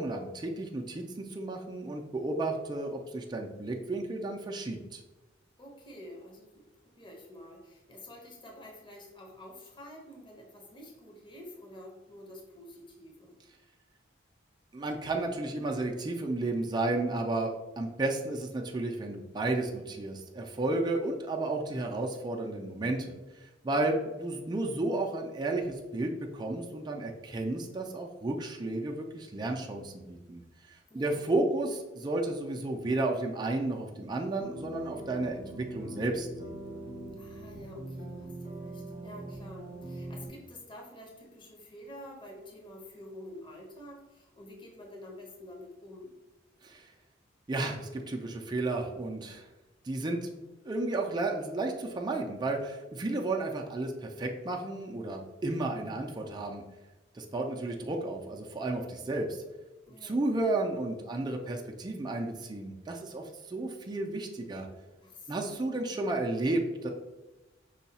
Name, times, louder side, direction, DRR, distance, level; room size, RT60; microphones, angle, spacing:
voice 1, 0.0-5.0 14.7-23.1 23.4-36.5 46.6-46.9 47.5-49.5 49.8-50.3 50.6-56.6 57.1-59.4 60.0-64.7 65.3-66.9, right 2 dB, 25° right, 1 dB, 0.4 m, -32 dB
voice 2, 5.6-6.6 7.0-13.4 30.9-31.2 31.6-31.7 37.2-46.1 59.9-60.2 65.0-65.8, left 1 dB, 25° left, 0 dB, 0.8 m, -49 dB
sound 1, 34.4-40.3, right 1 dB, 70° left, 1.3 m, -42 dB
5.5 x 2.3 x 4.0 m, 1.1 s
head